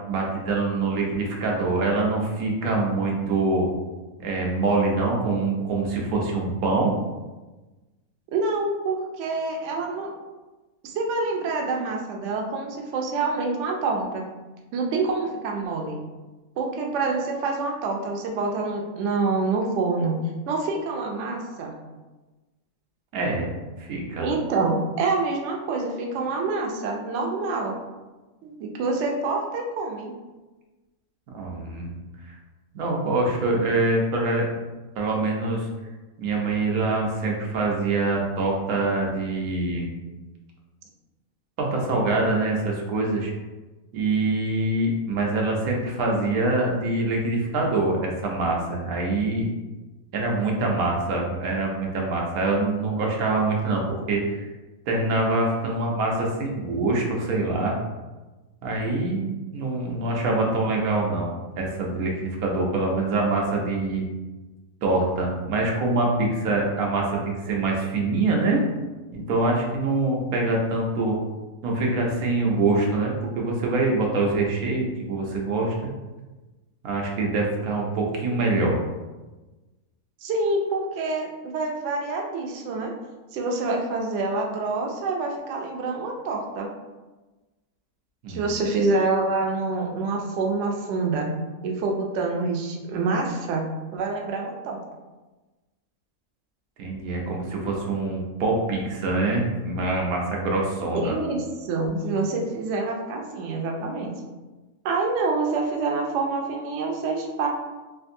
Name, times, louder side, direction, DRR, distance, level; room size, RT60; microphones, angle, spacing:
voice 1, 0.1-3.7 4.2-6.9 23.1-23.5 23.8-24.3 31.3-32.0 32.3-32.4 32.7-34.5 35.0-35.7 36.2-39.9 41.6-43.3 43.9-49.5 50.1-54.5 54.9-57.7 58.6-61.3 61.6-64.1 64.8-68.6 69.1-71.2 71.6-75.9 76.8-78.8 88.2-88.5 96.8-101.1, right 2 dB, 90° right, -1 dB, 1.1 m, -24 dB
voice 2, 8.3-10.1 10.8-14.2 14.7-16.0 16.6-20.1 20.5-21.7 24.2-27.7 28.4-30.1 80.2-82.9 83.3-86.7 88.3-91.3 91.6-93.6 93.9-94.8 100.9-104.1 104.8-107.5, right 3 dB, 65° right, 1 dB, 0.8 m, -26 dB
3.4 x 2.5 x 2.6 m, 1.2 s
omnidirectional pair, 1.5 m